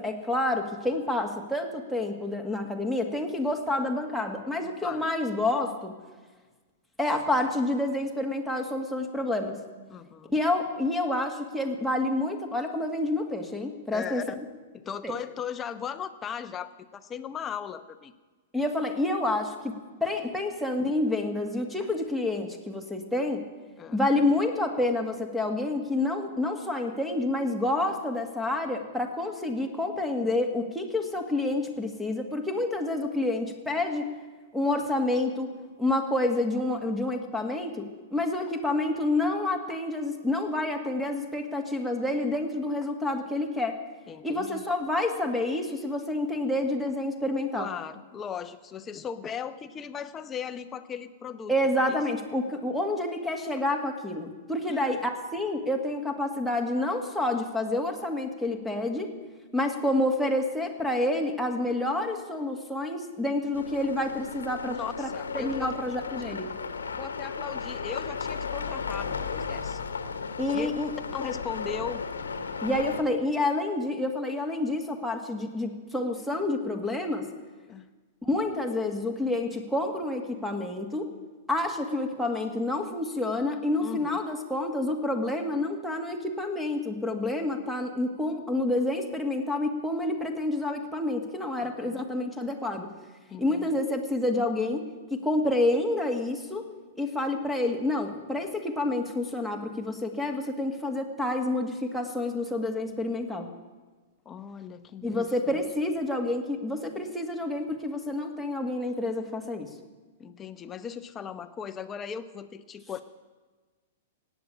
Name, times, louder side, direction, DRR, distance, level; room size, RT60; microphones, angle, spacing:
voice 1, 0.0-6.0 7.0-9.6 10.3-14.2 15.0-15.1 18.5-19.7 20.0-23.4 23.9-34.1 34.5-35.5 35.8-43.8 44.2-47.7 51.5-59.1 59.5-65.1 65.3-66.5 70.4-70.9 72.6-77.3 78.2-81.1 81.5-92.9 93.4-94.8 95.1-96.7 97.0-103.5 105.0-109.7, left 2 dB, ahead, 5 dB, 2.0 m, -28 dB
voice 2, 9.9-10.3 13.9-14.4 14.7-18.1 23.8-24.0 44.1-44.6 47.6-52.0 54.7-55.0 64.7-65.8 66.2-66.3 66.9-69.8 70.5-70.7 71.1-72.0 77.7-77.9 83.8-84.2 91.6-92.0 93.3-93.8 104.2-105.6 110.2-113.0, left 7 dB, 20° left, 10 dB, 0.9 m, -38 dB
sound 1, 63.5-73.0, left 5 dB, 75° left, 1.3 m, -35 dB
17.0 x 9.3 x 8.4 m, 1.3 s
figure-of-eight pair, 105°, 0 cm